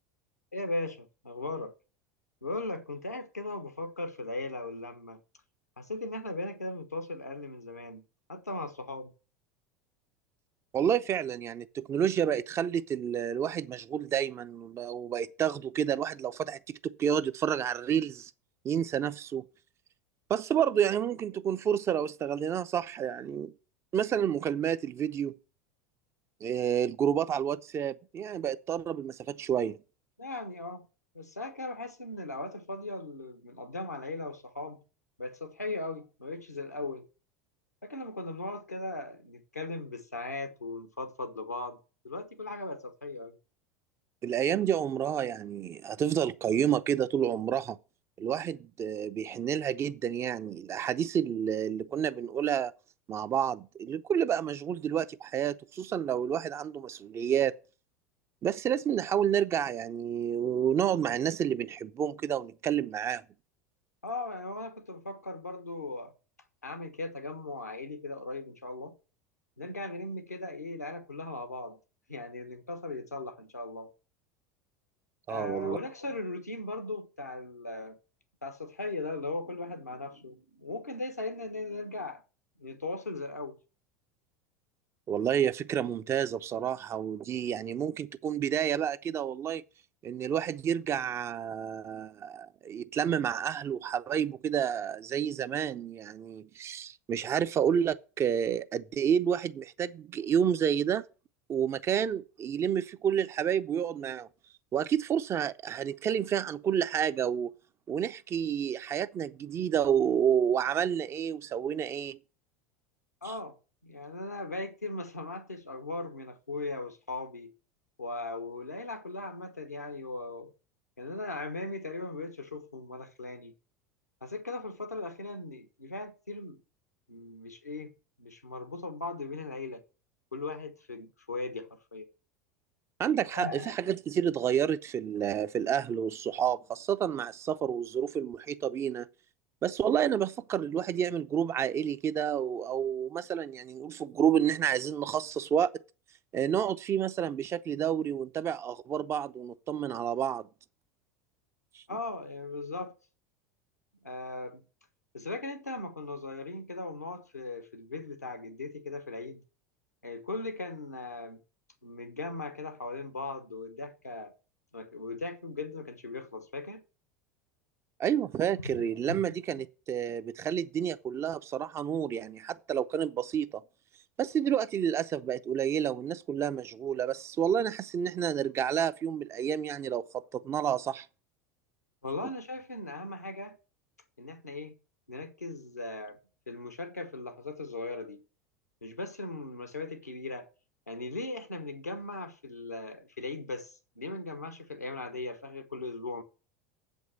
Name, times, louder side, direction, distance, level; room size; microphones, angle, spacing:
voice 1, 0.5-1.8 2.4-5.2 5.8-8.0 8.3-9.1 30.2-30.9 31.1-34.8 35.2-37.1 37.8-43.4 64.0-66.1 66.6-69.0 69.6-71.8 72.1-73.9 75.3-78.0 78.4-82.2 82.6-83.6 113.2-113.6 113.8-117.5 118.0-120.5 121.0-123.5 124.2-126.6 127.1-129.8 130.3-132.1 133.3-133.7 151.9-152.9 154.0-154.6 155.1-159.4 160.0-161.4 161.8-164.3 164.7-166.8 168.6-169.7 182.0-183.6 184.2-184.8 185.1-186.2 186.5-188.2 188.8-190.5 190.9-196.2, left 2 dB, 90° left, 1.1 m, -38 dB
voice 2, 10.7-18.3 18.6-19.4 20.3-23.5 23.9-25.4 26.4-29.8 44.2-47.8 48.2-52.7 53.1-57.5 58.4-63.2 75.3-75.8 85.1-89.6 90.0-101.0 101.5-104.3 104.7-107.5 107.9-112.2 113.2-113.3 133.0-139.1 139.6-145.7 146.3-150.5 151.7-151.8 168.0-173.5 174.2-180.1 180.3-181.1, right 9 dB, 30° right, 0.6 m, -30 dB
7.8 x 5.4 x 7.6 m
figure-of-eight pair, 80°, 9 cm